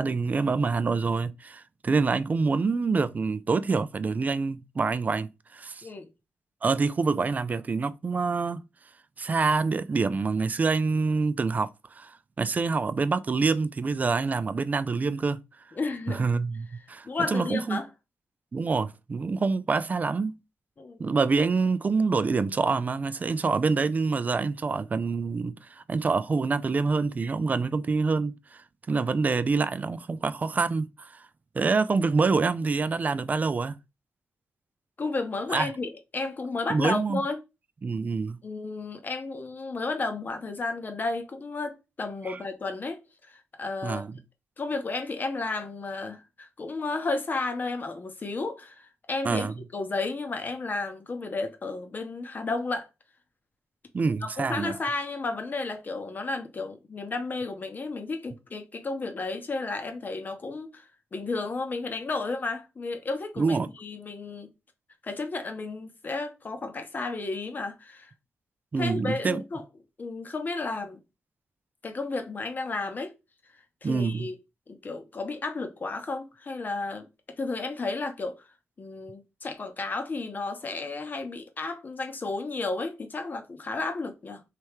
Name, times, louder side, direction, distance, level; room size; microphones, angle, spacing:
voice 1, 0.0-5.9 6.6-8.6 9.2-15.4 16.1-17.8 18.5-20.3 21.0-31.2 31.5-33.8 35.5-35.7 36.7-37.2 37.8-38.4 42.3-42.4 43.8-44.1 49.2-49.5 53.9-54.7 63.4-63.7 68.7-69.4 73.8-74.3, right 4 dB, 35° right, 0.4 m, -26 dB
voice 2, 15.7-16.3 17.0-17.9 20.8-21.0 35.0-37.4 38.4-44.0 44.6-52.9 54.0-64.5 65.0-68.1 68.8-69.6 70.0-71.0 71.8-73.1 73.8-74.3 74.7-77.1 77.4-78.5 78.8-84.4, left 3 dB, 35° left, 0.9 m, -33 dB
3.4 x 3.0 x 4.5 m
wide cardioid pair, 120°, 5 cm